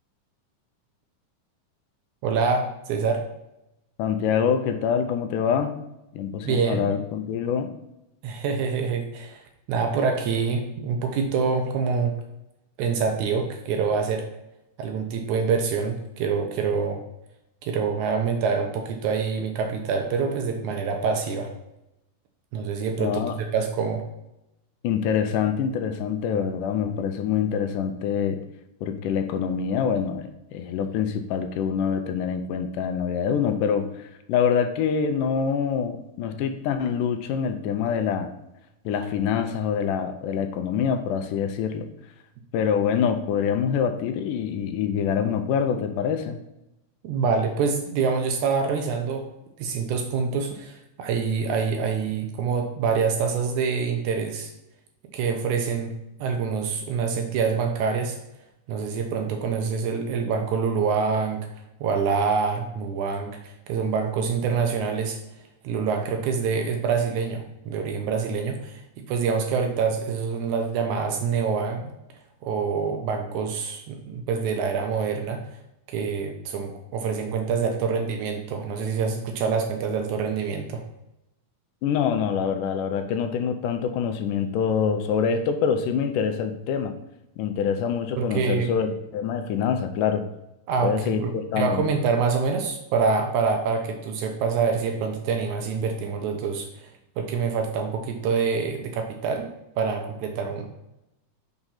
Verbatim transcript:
Hola, César. Santiago, ¿qué tal? ¿Cómo te va? Tiempo sin Bien. hablar contigo. Nada, por aquí un poquito como pensativo que quiero hacer algún tipo de inversión. Quiero, quiero, quiero aumentar un poquito ahí mi capital, pero pues de manera pasiva. No sé si de pronto tú Ah, sepas cómo. interesante, interesante, ¿verdad? Me parece muy interesante porque la economía, bueno, eh, es lo principal que uno debe tener en cuenta en la vida de uno, pero la verdad que no, no estoy tan lucho en el tema de la, de las finanzas o de la, de la economía, por así decirlo. Pero bueno, podríamos debatir y, y y llegar a un acuerdo, ¿te parece? Vale, pues digamos, yo estaba revisando distintos puntos. Hay, hay, hay como varias tasas de interés que ofrecen algunos, unas entidades bancarias. No sé si de pronto conoces el, el Banco Lulubank, Ualá, Nubank, que son bancos internacionales. Lulubank creo que es, de, es brasileño, de origen brasileño. Y pues digamos que ahorita esas son las llamadas neobank o bancos pues de la era moderna que son, ofrecen cuentas de alto rendimiento. No sé si has escuchado las cuentas de alto rendimiento. No, no, la verdad, la verdad que no tengo tanto conocimiento sobre esto, pero sí me interesa el tema. Me interesa mucho conocer sobre Porque, el tema de finanzas, claro. ah, ok, Puedes seguir te iba a contándome. comentar más o menos para, para, para que tú sepas a ver si de pronto te animas y invertimos los dos, porque me falta un poquito de, de capital para completar un,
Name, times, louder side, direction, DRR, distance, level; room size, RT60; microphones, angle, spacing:
voice 1, 2.2-3.3 6.5-6.9 8.2-9.4 9.7-12.1 12.8-14.2 14.8-17.0 17.6-21.5 22.5-24.0 47.0-49.3 49.6-54.5 55.1-55.9 56.2-58.2 58.7-61.5 61.8-65.2 65.6-71.9 72.4-75.4 75.9-80.8 88.2-88.7 90.7-90.9 91.2-99.5 99.8-100.7, right 5 dB, 75° right, 4 dB, 1.9 m, -26 dB
voice 2, 4.0-5.8 6.1-7.7 23.0-23.3 24.8-28.5 28.8-38.3 38.9-41.9 42.5-46.4 81.8-86.9 87.4-90.3 90.8-91.9, left 7 dB, 80° left, 8 dB, 2.1 m, -25 dB
6.0 x 3.9 x 5.6 m, 0.90 s
omnidirectional pair, 3.8 m